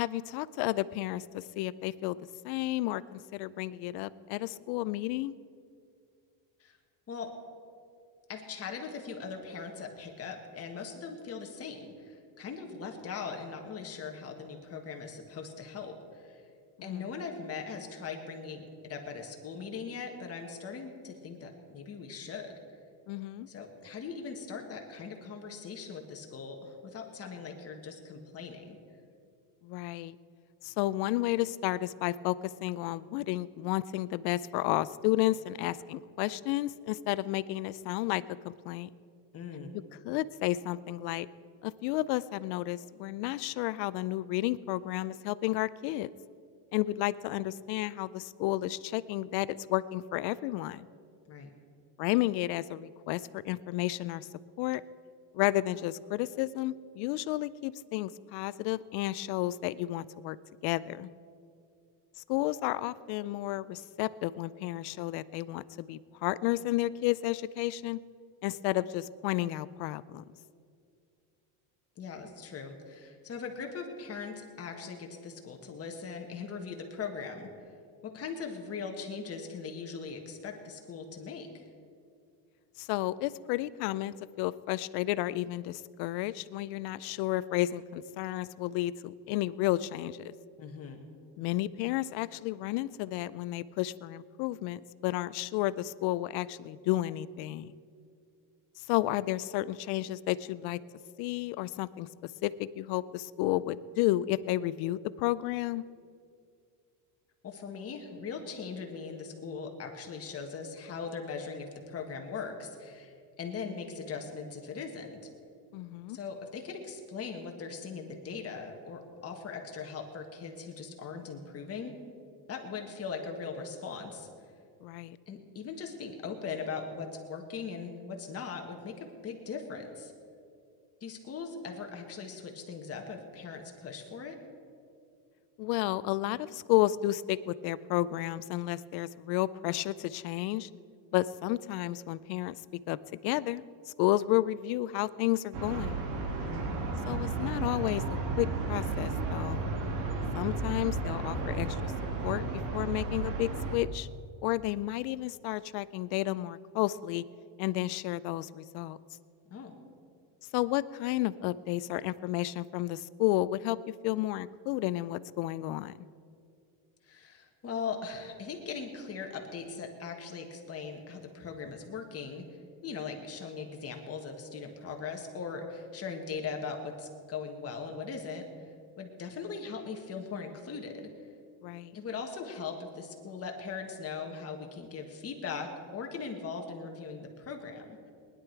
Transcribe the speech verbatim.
Have you talked to other parents to see if they feel the same or consider bringing it up at a school meeting? Well, I've chatted with a few other parents at pickup, and most of them feel the same, kind of left out and not really sure how the new program is supposed to help. And no one I've met has tried bringing it up at a school meeting yet, but I'm starting to think that maybe we should. Mm-hmm. So, how do you even start that kind of conversation with the school without sounding like you're just complaining? Right. So, one way to start is by focusing on wanting, wanting the best for all students and asking questions instead of making it sound like a complaint. You Mm, could say something like, a few of us have noticed we're not sure how the new reading program is helping our kids, and we'd like to understand how the school is checking that it's working for everyone. right. Framing it as a request for information or support rather than just criticism usually keeps things positive and shows that you want to work together. Schools are often more receptive when parents show that they want to be partners in their kids' education instead of just pointing out problems. Yeah, that's true. So, if a group of parents actually gets the school to listen and review the program, what kinds of real changes can they usually expect the school to make? So it's pretty common to feel frustrated or even discouraged when you're not sure if raising concerns will lead to any real changes. Hmm. Many parents actually run into that when they push for improvements but aren't sure the school will actually do anything. So, are there certain changes that you'd like to see or something specific you hope the school would do if they reviewed the program? Well, for me, real change would mean the school actually shows us how they're measuring if the program works and then makes adjustments if it isn't. Hmm. So, if they could explain what they're seeing in the data or offer extra help for kids who just aren't improving, that would feel like a real response. Right. And even just being open about what's working and what's not would make a big difference. Do schools ever actually switch things up if parents push for it? Well, a lot of schools do stick with their programs unless there's real pressure to change. But sometimes when parents speak up together, schools will review how things are going. So it's not always a quick process, though. Sometimes they'll offer extra support before making a big switch, or they might even start tracking data more closely and then share those results. Oh. So, what kind of updates or information from the school would help you feel more included in what's going on? Well, I think getting clear updates that actually explain how the program is working, you know, like showing examples of student progress or sharing data about what's going well and what isn't, would definitely help me feel more included. Right. It would also help if the school let parents know how we can give feedback or get involved in reviewing the program.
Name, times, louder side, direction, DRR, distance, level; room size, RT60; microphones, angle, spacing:
voice 1, 0.0-2.2 2.4-5.4 16.8-17.1 23.1-23.5 29.6-30.2 30.6-38.9 39.7-41.3 41.6-46.1 46.7-50.9 52.0-54.3 54.6-54.8 55.3-60.4 60.6-61.1 62.3-68.0 68.4-70.2 82.8-90.3 91.4-97.7 98.8-100.8 101.2-105.8 115.7-116.2 124.8-125.2 135.6-140.7 141.1-142.6 142.9-143.6 144.0-146.0 147.1-149.6 150.3-151.9 152.2-154.1 154.4-157.2 157.6-159.0 160.5-165.9 181.6-182.0, left 16 dB, 55° left, 17 dB, 0.5 m, -32 dB
voice 2, 8.3-16.4 16.8-22.5 23.5-28.8 39.3-39.7 51.3-51.5 72.0-77.5 78.0-81.7 90.6-91.1 107.4-115.2 116.1-121.9 122.5-124.3 125.3-130.1 131.0-134.4 146.4-146.8 159.5-159.7 167.1-172.5 172.8-178.7 179.0-181.1 181.9-188.0, left 5 dB, 30° left, 3 dB, 1.6 m, -40 dB
sound 1, 145.5-153.8, right 3 dB, 85° right, 2.0 m, -33 dB
20.0 x 11.0 x 4.7 m, 2.3 s
cardioid pair, 150°, 47 cm